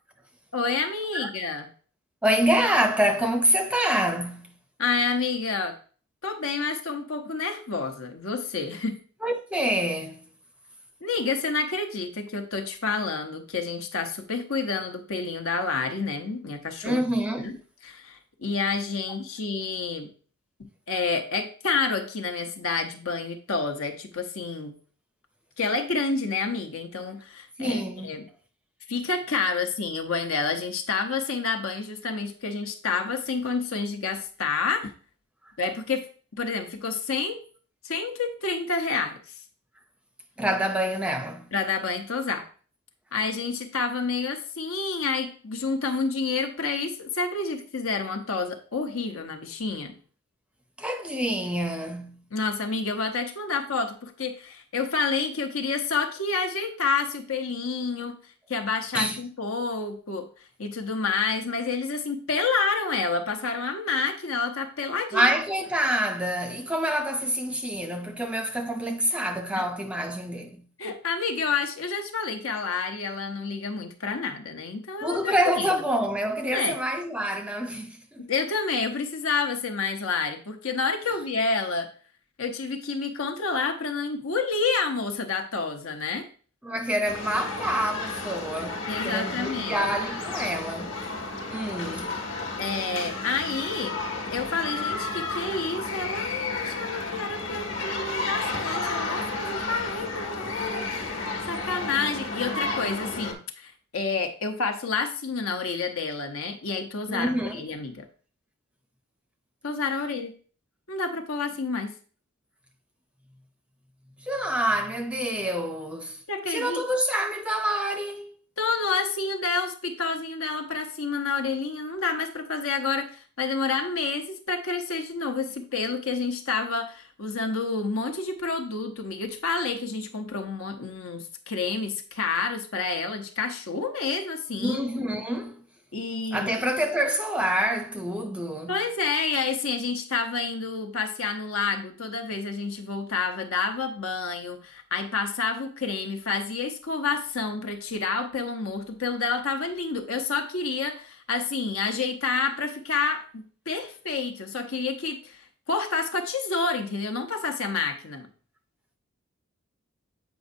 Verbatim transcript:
Oi, amiga. Oi, gata, como que você tá? Ai, amiga, tô bem, mas tô um pouco nervosa. E você? Por quê? Amiga, você não acredita que eu tô te falando que a gente tá super cuidando do pelinho da Lari, né? Minha cachorra. Uhum. E a gente. É, é caro aqui na minha cidade banho e tosa. É tipo assim. Que ela é grande, né, amiga? Então. Sim. Fica caro, assim, o banho dela. A gente tava sem dar banho justamente porque a gente tava sem condições de gastar. É porque, por exemplo, ficou cem, cento e trinta reais Pra dar banho nela. pra dar banho e tosar. Aí a gente tava meio assim, aí juntamos um dinheiro pra isso. Você acredita que fizeram uma tosa horrível na bichinha? Tadinha. Nossa, amiga, eu vou até te mandar foto, porque eu falei que eu queria só que ajeitasse o pelinho, que abaixasse um pouco e tudo mais, mas eles assim pelaram ela, passaram a máquina, ela tá peladinha. Ai, coitada. E como ela tá se sentindo? Porque o meu fica complexado com a autoimagem dele. Amiga, eu acho, eu já te falei que a Lari, ela não liga muito pra nada, né? Então ela Tudo tá pra ela tá assim. bom, né? Eu queria ser É, mais Lari na vida. eu também, eu precisava ser mais Lari, porque na hora que eu vi ela, eu tive que me controlar pra não engolir a moça da tosa, né? Ela querer matar a pessoa. Querendo brigar Exatamente. ali com ela. Hum. É, aí eu falei, gente, que que é isso? Ela, "Ai, eu achava que era pra diminuir bastante. Eu, nossa, mas eu falei pra ela. Sacanagem. E outra coisa, assim, é, eu faço lacinho na orelha dela, né? E aí tosaram a Uhum. orelha, amiga. Tosaram a orelha. Não dá pra pôr lacinho mais. Ai, meu Deus. Você Tirou todo acredita? o charme da Lari. No lacinho dela, os pitozinhos dela pra cima na orelhinha, não dá mais pra fazer agora. Vai demorar meses pra crescer de novo esse pelo que a gente tava usando um monte de produto, amiga. Eu te falei que a gente comprou um mon- uns cremes caros pra ela, de cachorro mesmo, assim. Uhum. Até E, protetor solar, tudo. pois é, e aí assim, a gente tava indo passear no lago, toda vez a gente voltava, dava banho, aí passava o creme, fazia escovação pra tirar o pelo morto, o pelo dela tava lindo. Eu só queria, assim, ajeitar pra ficar perfeito. Eu só queria que cortasse com a tesoura, entendeu? Não passasse a máquina.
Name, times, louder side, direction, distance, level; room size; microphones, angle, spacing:
voice 1, 0.5-1.7 4.8-5.7 6.2-9.0 11.0-17.0 17.4-17.5 17.8-20.1 20.6-24.7 25.6-28.2 28.9-34.9 35.6-36.0 36.4-37.4 37.8-39.2 41.5-42.5 43.1-50.0 52.3-58.2 58.5-60.3 60.6-65.3 69.5-69.6 70.8-75.7 76.5-76.8 78.2-81.9 82.4-86.3 88.9-89.9 92.6-94.0 94.3-101.1 101.5-108.1 109.6-110.3 110.9-112.0 116.3-116.8 118.6-134.8 135.9-136.5 138.7-158.3, left 4 dB, 80° left, 1.0 m, -29 dB
voice 2, 2.2-4.5 9.2-10.2 16.8-17.6 27.6-28.1 40.4-41.5 50.8-52.2 58.9-59.2 65.1-70.6 75.0-78.2 86.6-91.0 91.5-92.2 107.1-107.6 114.2-116.2 116.5-118.3 134.6-135.6 136.3-138.8, equal, 5° right, 0.5 m, -27 dB
sound 1, 87.0-103.3, left 3 dB, 60° left, 1.3 m, -32 dB
8.1 x 5.2 x 2.7 m
head